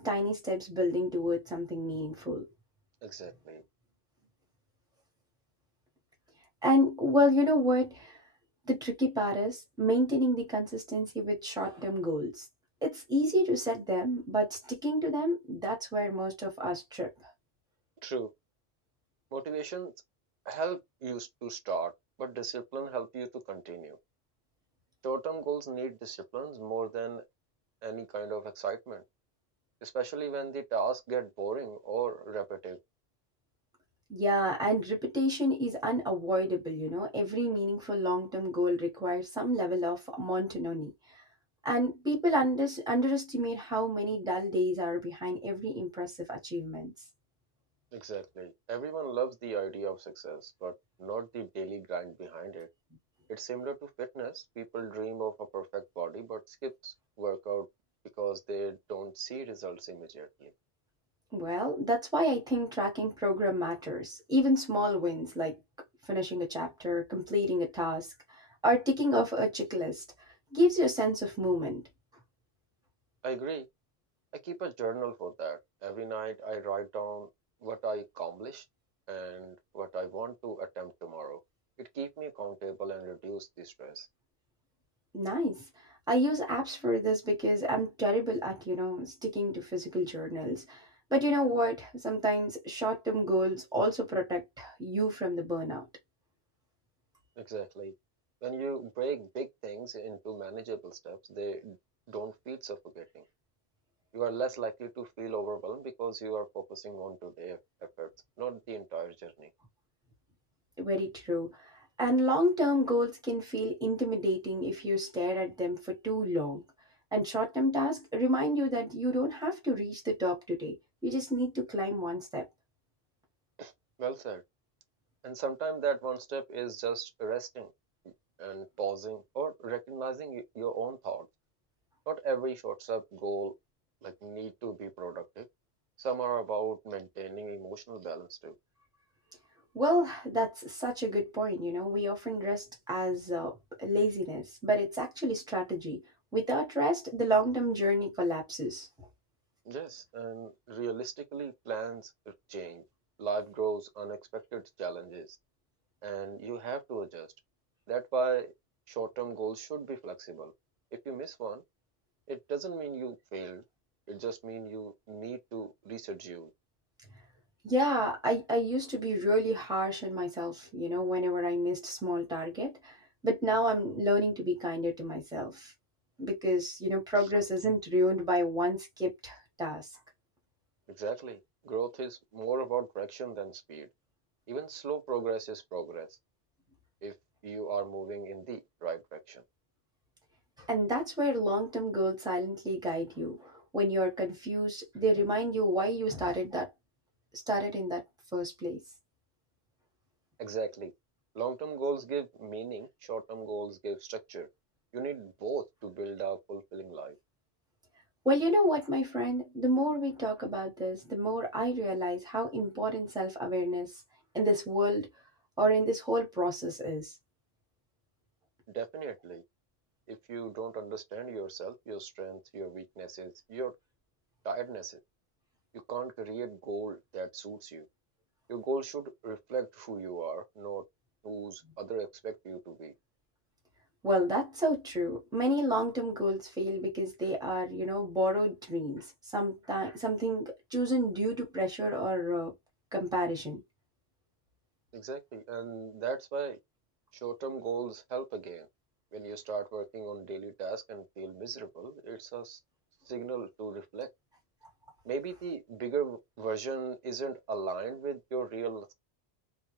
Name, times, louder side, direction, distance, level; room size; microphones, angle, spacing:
voice 1, 0.0-2.5 6.6-8.2 8.7-12.4 12.8-17.1 34.1-40.9 41.6-46.9 61.3-65.6 66.1-70.0 70.5-71.8 85.1-85.6 86.1-95.8 110.8-111.7 112.0-116.6 117.1-120.8 121.0-122.5 139.7-143.5 143.8-146.0 146.3-148.9 167.6-173.0 173.2-175.7 176.2-179.9 190.7-196.7 197.5-198.0 198.3-198.8 208.2-213.9 214.3-215.1 215.6-217.1 234.0-242.5 242.9-243.6, equal, 5° right, 0.9 m, -29 dB
voice 2, 3.0-3.6 18.0-18.3 19.3-19.9 20.5-21.9 22.2-24.0 25.0-27.2 27.8-29.0 29.8-32.8 47.9-50.7 51.0-52.7 53.3-57.7 58.2-60.5 73.2-73.7 74.4-77.3 77.6-78.6 79.1-81.4 81.8-84.1 97.4-97.9 98.4-101.8 102.1-103.2 104.1-107.6 108.0-108.1 108.4-109.5 123.6-123.7 124.0-124.4 125.2-127.7 128.4-131.3 132.1-133.5 134.0-135.5 136.0-138.5 149.7-152.8 153.2-155.3 156.0-157.3 157.9-158.5 158.9-160.5 161.1-161.6 162.3-163.6 164.1-166.5 181.0-181.4 181.6-183.9 184.5-186.1 187.0-187.1 187.4-189.4 200.4-200.9 201.3-204.5 204.9-207.2 218.7-219.4 220.1-223.7 224.4-225.0 225.9-227.9 228.5-230.8 231.2-232.9 244.9-246.6 247.2-248.7 249.1-252.6 253.1-254.1 255.0-258.9, right 5 dB, 50° right, 0.6 m, -36 dB
2.4 x 2.1 x 2.9 m
omnidirectional pair, 1.1 m